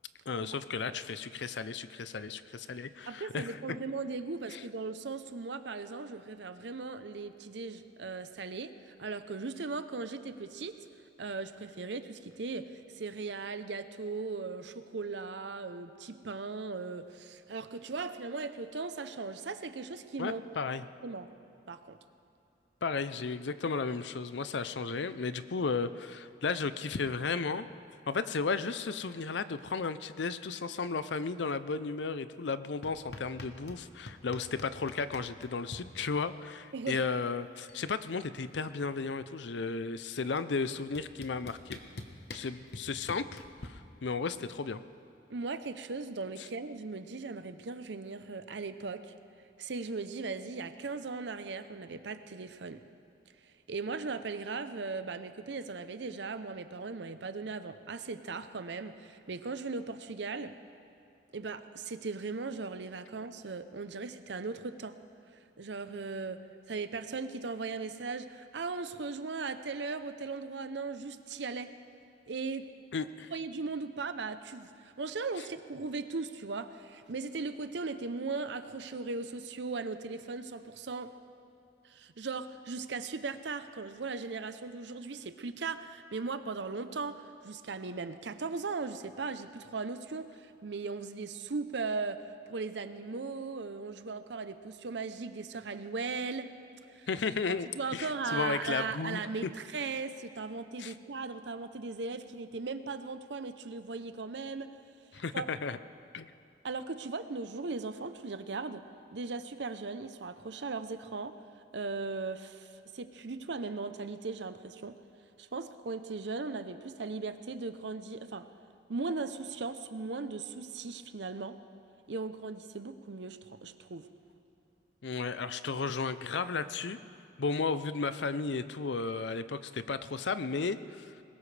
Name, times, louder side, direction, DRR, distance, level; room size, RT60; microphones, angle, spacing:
voice 1, 0.3-3.6 4.5-4.6 20.2-20.9 22.8-27.7 28.1-41.8 42.3-44.8 72.9-73.3 97.1-97.7 97.9-99.5 100.8-100.9 105.1-105.8 106.1-106.3 125.0-127.0 127.4-131.1, left 4 dB, 80° left, 13 dB, 0.6 m, -34 dB
voice 2, 3.1-10.8 11.2-20.4 21.0-21.3 21.7-22.0 36.7-37.1 45.3-49.1 49.6-52.8 53.7-60.5 61.3-65.0 65.6-71.7 72.3-72.7 73.3-81.1 81.8-96.5 96.9-97.1 97.7-104.7 105.1-105.5 106.6-108.8 109.1-111.4 111.7-115.0 115.4-118.5 118.9-121.6 122.1-124.1, right 4 dB, 80° right, 11 dB, 0.7 m, -38 dB
sound 1, 32.8-33.8 34.1-35.8 37.1-37.2 37.4-37.8 38.1-39.5 40.4-40.5 40.9-43.7, left 2 dB, 60° left, 1.0 m, -45 dB
21.0 x 19.0 x 3.3 m, 2.7 s
head